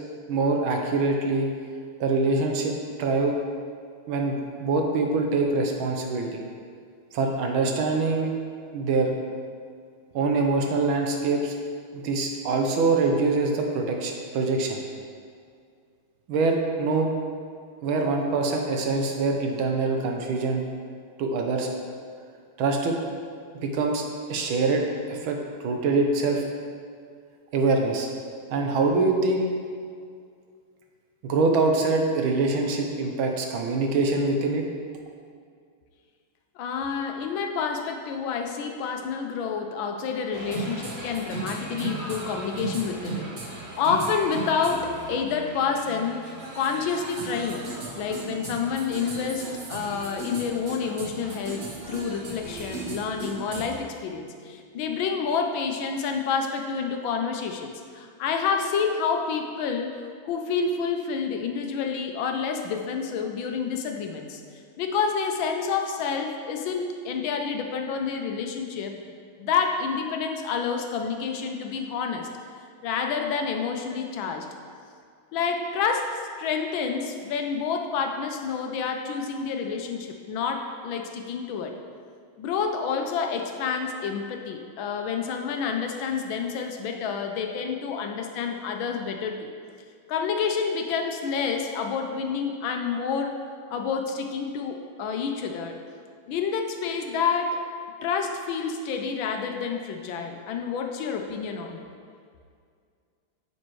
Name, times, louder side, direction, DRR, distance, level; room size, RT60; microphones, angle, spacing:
voice 1, 0.3-1.5 2.0-3.4 4.1-6.4 7.1-8.3 8.7-9.1 10.1-11.5 11.9-14.8 16.3-17.1 17.8-20.6 21.2-21.7 22.6-23.0 23.6-24.0 24.3-26.4 27.5-28.1 28.5-29.5 31.2-34.6, right 3 dB, 75° right, 2 dB, 1.6 m, -24 dB
voice 2, 36.6-46.2 46.5-47.7 47.9-49.4 49.7-59.9 60.2-64.4 64.8-69.0 69.4-72.3 72.8-74.5 75.3-81.8 82.4-89.5 90.1-93.4 93.7-95.8 96.3-97.6 98.0-101.9, left 6 dB, 75° left, 4 dB, 1.3 m, -28 dB
sound 1, 40.3-53.8, right 3 dB, 45° right, 0.6 m, -36 dB
9.4 x 6.3 x 3.1 m, 2.2 s
omnidirectional pair, 2.3 m